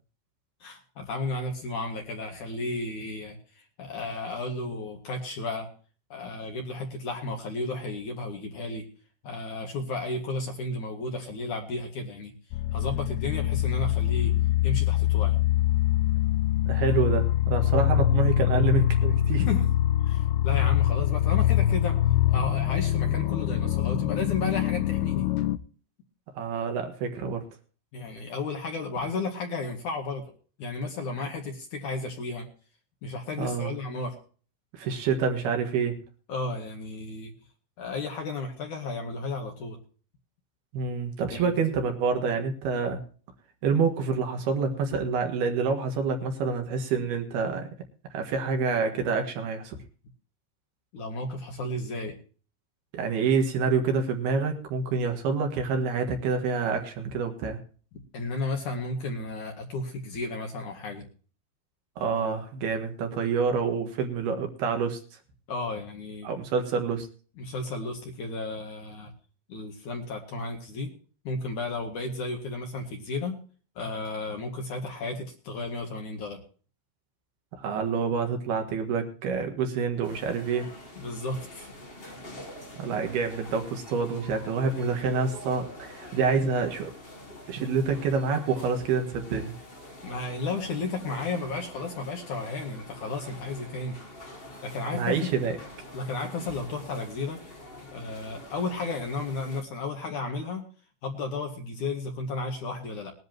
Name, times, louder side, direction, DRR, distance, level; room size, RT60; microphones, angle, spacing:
voice 1, 0.6-5.7 6.1-8.8 9.2-12.3 12.7-14.3 14.6-15.4 19.4-19.7 20.0-22.0 22.3-25.4 27.9-30.2 30.6-32.5 33.0-34.2 36.3-37.3 37.8-39.8 41.3-41.5 50.9-52.1 57.9-61.0 65.5-66.3 67.4-69.1 69.5-70.9 71.2-73.4 73.8-76.4 81.0-81.7 90.0-94.0 94.6-95.2 95.9-97.4 97.9-100.6 101.0-103.1, left 3 dB, 50° left, 3 dB, 2.8 m, -33 dB
sound 1, 12.5-25.6, left 12 dB, 80° left, 2.4 m, -24 dB
voice 2, 16.6-19.5 26.3-27.4 33.4-33.7 34.7-36.0 40.7-43.0 43.6-47.7 48.1-49.8 52.9-57.6 62.0-65.0 66.2-67.1 77.5-80.7 82.8-86.9 87.5-89.5 94.9-95.6, right 5 dB, 65° right, 5 dB, 3.4 m, -27 dB
sound 2, 80.0-99.6, left 1 dB, 20° left, 1.7 m, -45 dB
21.0 x 10.5 x 2.9 m, 0.40 s
omnidirectional pair, 5.1 m